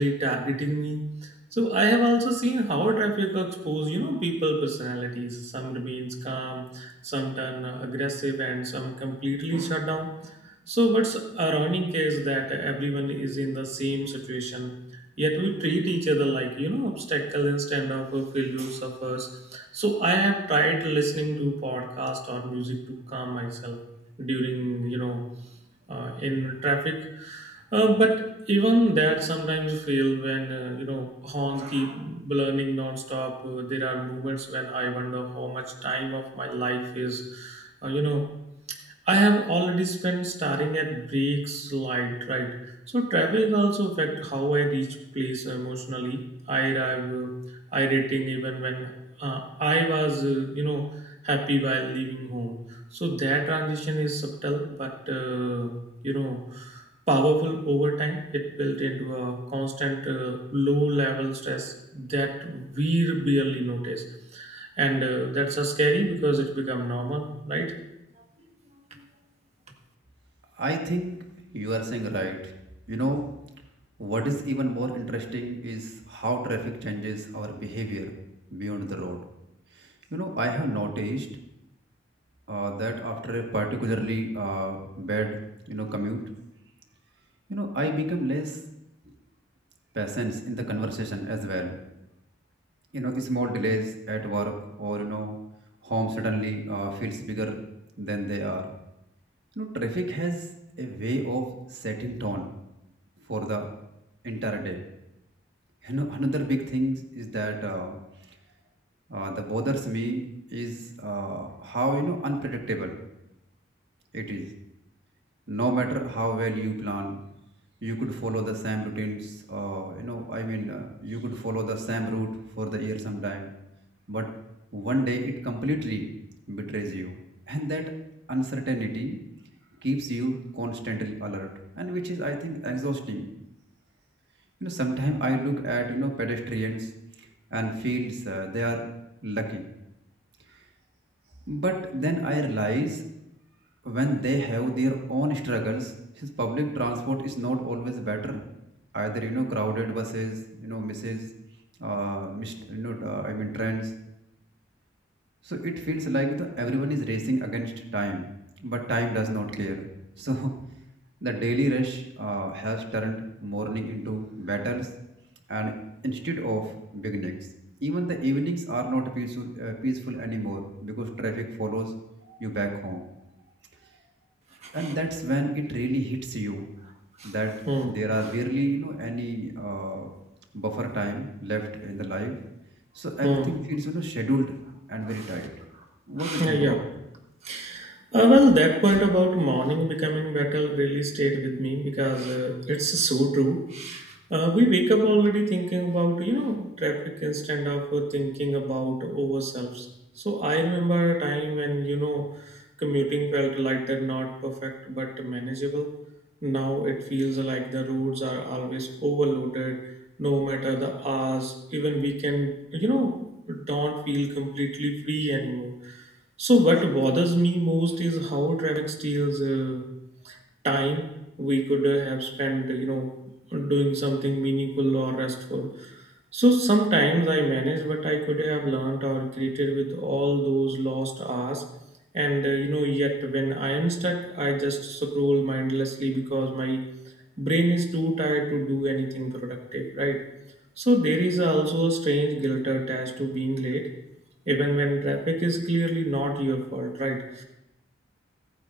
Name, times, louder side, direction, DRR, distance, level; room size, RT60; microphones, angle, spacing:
voice 1, 0.0-10.3 10.7-14.7 15.2-23.8 24.2-25.2 25.9-28.2 28.5-38.2 39.1-44.9 45.1-46.2 46.5-47.3 47.7-48.9 49.2-55.8 56.0-64.0 64.3-67.7 174.6-174.9 177.2-177.3 177.7-177.9 178.2-178.3 183.2-183.5 185.0-185.4 186.2-186.8 187.4-199.9 200.2-205.9 206.4-209.8 210.2-213.2 213.5-216.0 216.4-219.8 220.2-220.4 220.6-221.1 221.4-223.1 223.5-225.9 226.3-231.6 232.1-236.8 237.4-240.2 240.8-243.9 244.5-247.4, right 1 dB, 35° right, 2 dB, 1.5 m, -26 dB
voice 2, 70.6-71.2 71.5-72.5 72.9-73.2 74.0-78.1 78.5-79.2 79.8-81.3 82.5-85.4 85.7-86.2 87.5-88.6 89.9-91.8 92.9-95.4 95.8-97.6 98.0-98.7 99.6-100.5 100.8-102.5 103.3-103.7 104.2-104.9 105.8-108.0 109.1-110.2 110.5-113.0 114.1-114.5 115.5-117.2 117.8-122.3 122.6-123.5 124.1-124.3 124.7-126.1 126.5-127.2 127.5-127.9 128.3-129.2 129.8-131.5 131.7-133.3 134.6-136.9 137.5-138.9 139.2-139.6 141.5-143.0 143.8-148.5 148.9-151.3 151.8-153.9 155.4-158.3 158.6-159.9 160.2-160.5 161.2-164.9 165.5-165.7 166.0-167.5 167.8-171.9 172.2-173.0 174.7-176.7 177.2-177.6 177.9-180.1 180.5-182.4 182.9-184.5 184.9-185.5 186.1-186.8, right 1 dB, 60° right, 2 dB, 1.6 m, -29 dB
25.0 x 9.4 x 2.6 m, 0.86 s
head